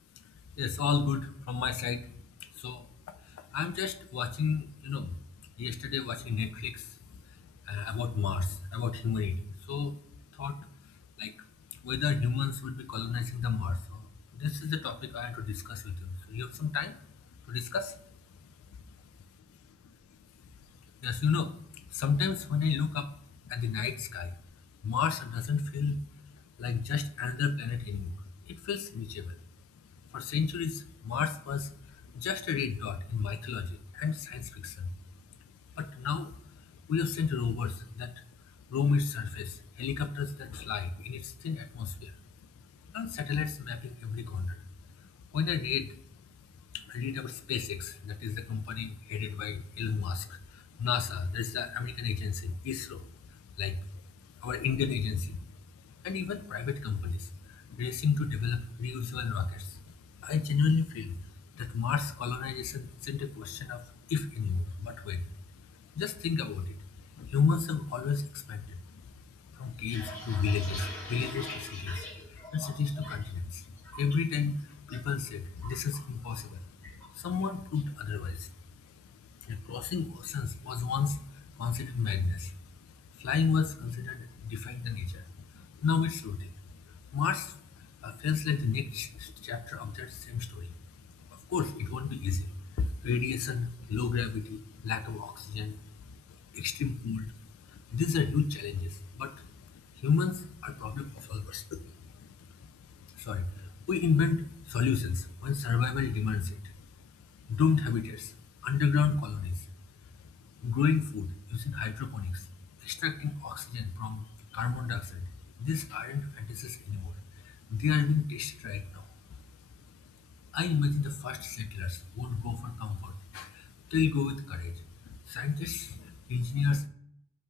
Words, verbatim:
Yes, all good from my side. So I'm just watching, you know, yesterday watching Netflix uh, about Mars, about humanity. So thought like whether humans will be colonizing the Mars. So this is the topic I have to discuss with you. So you have some time to discuss? Yes, you know, sometimes when I look up at the night sky, Mars doesn't feel like just another planet anymore. It feels reachable. For centuries, Mars was just a red dot in mythology and science fiction. But now we have sent rovers that roam its surface, helicopters that fly in its thin atmosphere, and satellites mapping every corner. When I read I read about SpaceX, that is the company headed by Elon Musk, NASA, there's the American agency, ISRO, like our Indian agency, and even private companies racing to develop reusable rockets. I genuinely feel that Mars colonization isn't a question of if anymore, but when. Just think about it. Humans have always expanded from caves to villages, villages to cities, and cities to continents. Every time people said this is impossible, someone proved otherwise. And crossing oceans was once considered madness. Flying was considered defying the nature. Now it's routine. Mars uh, feels like the next chapter of that same story. Of course, it won't be easy. Radiation, low gravity, lack of oxygen, extreme cold. These are huge challenges, but humans are problem solvers. Sorry, we invent solutions when survival demands it. Doomed habitats, underground colonies, growing food using hydroponics, extracting oxygen from carbon dioxide. These aren't fantasies anymore. They are being tested right now. I imagine the first settlers won't go for comfort. They'll go with courage. Scientists, engineers,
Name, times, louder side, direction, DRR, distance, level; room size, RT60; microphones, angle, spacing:
voice 1, 0.1-2.9 3.2-10.0 10.3-17.0 17.4-18.8 20.4-23.1 23.4-24.4 24.8-26.2 26.6-29.5 30.1-35.0 35.3-46.0 46.7-120.2 120.5-126.9, left 6 dB, 80° left, 10 dB, 0.3 m, -33 dB
sound 1, 69.6-73.3 73.6-74.1 74.5-75.0 75.2-76.5 76.8-77.1 77.4-77.9, left 1 dB, 15° left, 1.3 m, -43 dB
5.4 x 3.1 x 2.3 m, 0.70 s
head